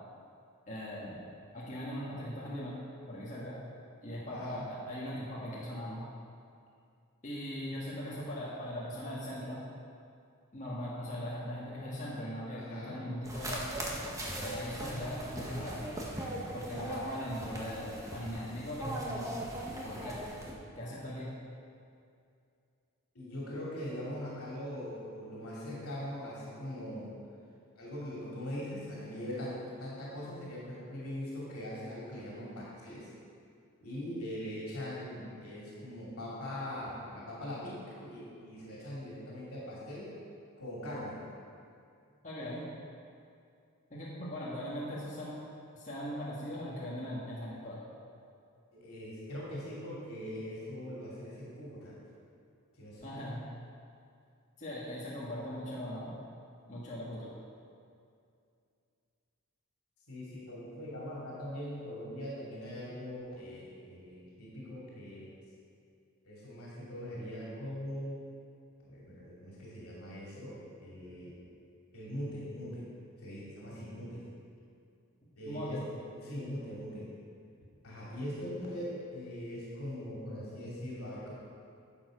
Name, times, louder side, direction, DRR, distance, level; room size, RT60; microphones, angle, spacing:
voice 1, 0.7-1.2 1.5-2.8 3.1-3.6 4.0-6.0 7.2-9.6 10.5-13.7 14.4-15.8 16.5-19.3 19.8-20.2 20.8-21.3 42.2-42.6 43.9-45.4 45.7-47.8 53.0-53.4 54.6-56.2 56.7-57.3 75.5-75.8, equal, 35° left, -7 dB, 1.7 m, -39 dB
voice 2, 4.3-4.6 12.6-13.0 23.1-27.1 27.8-33.1 33.8-40.1 40.6-41.2 48.7-51.9 52.8-53.0 60.1-65.3 66.2-68.2 68.8-71.4 71.9-72.9 73.2-74.3 75.3-75.8 76.1-77.1 77.8-81.3, equal, 85° left, -6 dB, 2.6 m, -41 dB
sound 1, 13.2-20.5, right 1 dB, 15° right, 1.2 m, -39 dB
11.5 x 6.8 x 5.1 m, 2.4 s
head